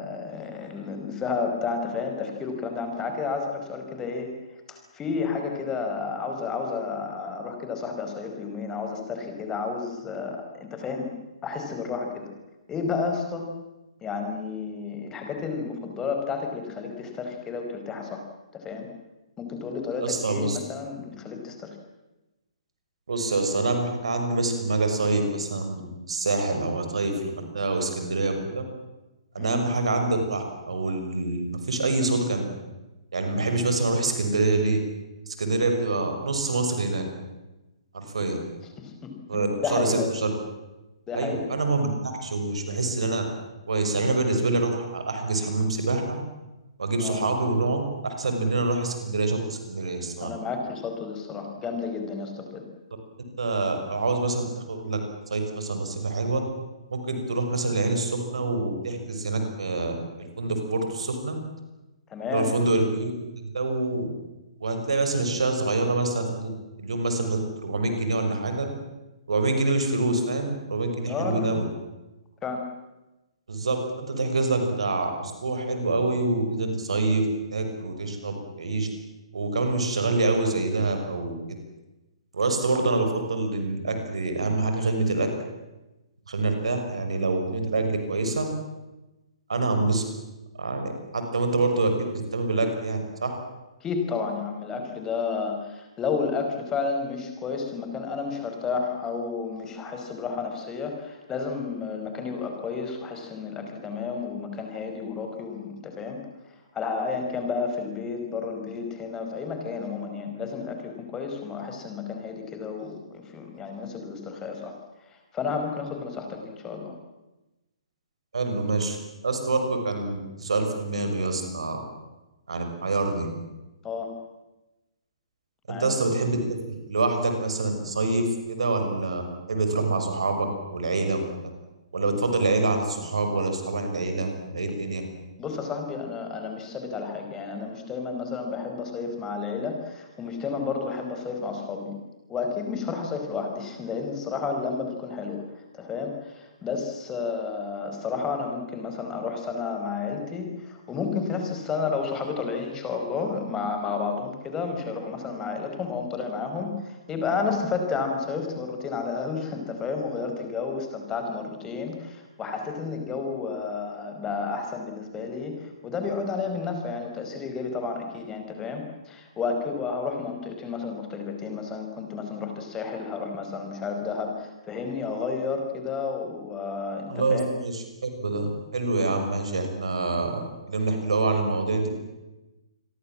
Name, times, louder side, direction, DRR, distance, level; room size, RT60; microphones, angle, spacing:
voice 1, 0.0-4.3 4.7-11.1 11.4-12.3 12.7-13.5 14.0-18.2 18.5-18.9 19.4-21.7 29.4-29.6 38.8-40.3 41.1-41.7 47.0-47.3 50.2-52.6 62.1-62.5 71.1-71.6 72.4-72.6 93.8-106.2 106.7-114.7 115.3-116.9 123.8-124.1 125.7-125.9 135.4-142.0 142.3-145.4 145.7-177.5, left 5 dB, 15° left, 4 dB, 4.7 m, -31 dB
voice 2, 20.0-20.6 23.1-28.6 29.3-32.5 33.1-34.8 35.3-37.0 37.9-38.4 39.3-40.3 41.1-43.2 43.7-46.2 46.8-50.3 53.4-55.0 55.3-56.4 56.9-60.0 60.4-61.3 62.3-64.1 64.6-68.7 69.3-71.6 73.5-78.9 79.3-81.6 82.3-85.3 86.3-88.5 89.5-90.0 90.6-93.3 118.3-119.0 119.2-121.8 122.5-123.3 125.7-126.4 126.6-129.2 129.5-130.5 130.7-131.2 131.9-135.0 177.1-181.9, right 2 dB, 65° right, 6 dB, 6.1 m, -26 dB
28.0 x 23.0 x 7.6 m, 1.0 s
figure-of-eight pair, 125°, 3 cm